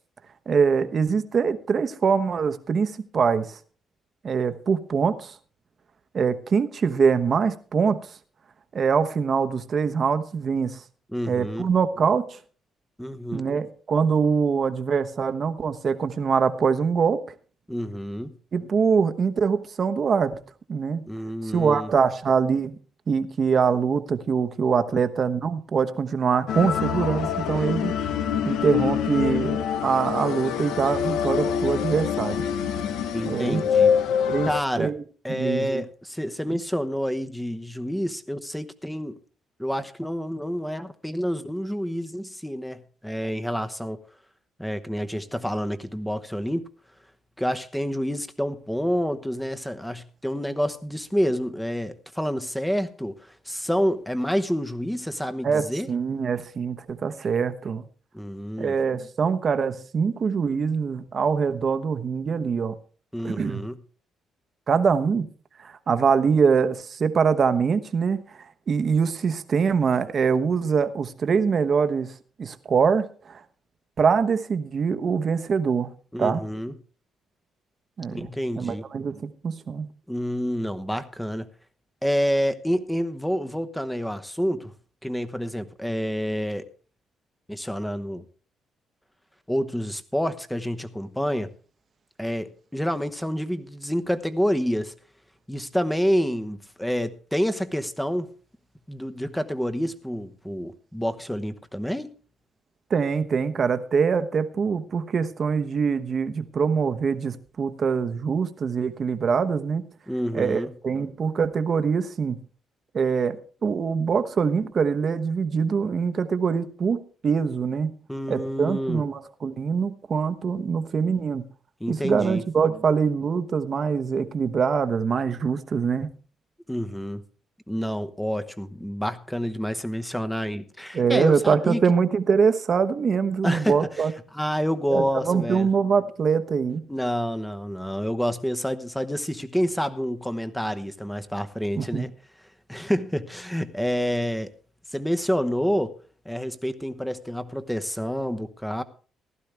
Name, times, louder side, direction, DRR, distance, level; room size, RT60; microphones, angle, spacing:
voice 1, 0.5-3.6 4.2-5.4 6.1-8.0 8.7-10.8 11.3-12.4 13.3-17.2 18.5-20.4 20.7-21.0 21.4-22.7 23.1-27.9 28.4-32.4 33.2-33.6 34.3-34.5 34.8-35.0 35.3-35.8 36.5-36.6 55.4-57.8 58.6-62.7 63.2-63.6 64.7-65.3 65.6-68.2 68.7-73.4 74.0-75.9 76.2-76.4 78.0-78.2 78.6-79.9 102.9-109.8 110.3-112.4 112.9-117.9 118.3-121.5 121.9-126.1 130.9-134.1 134.9-136.8 141.8-142.1, right 6 dB, 45° right, 10 dB, 1.0 m, -24 dB
voice 2, 11.1-11.6 13.0-13.6 17.7-18.3 21.0-21.9 33.1-33.9 34.4-34.9 35.2-39.2 39.6-44.0 44.6-46.7 47.4-55.9 58.1-58.8 63.1-63.8 76.1-76.7 78.1-78.8 80.1-81.5 82.0-84.7 85.0-86.7 87.5-88.2 89.5-91.5 92.2-94.9 95.5-98.3 98.9-102.1 110.1-110.7 118.1-119.0 121.8-122.4 126.7-127.2 127.7-131.8 133.4-134.0 134.3-135.7 136.9-142.1 142.7-144.5 144.9-145.9 146.2-148.8, equal, 5° left, 10 dB, 1.0 m, -28 dB
sound 1, 26.5-34.6, left 8 dB, 90° left, 0.9 m, -25 dB
15.5 x 12.0 x 3.4 m, 0.40 s
cardioid pair, 90°, 0 cm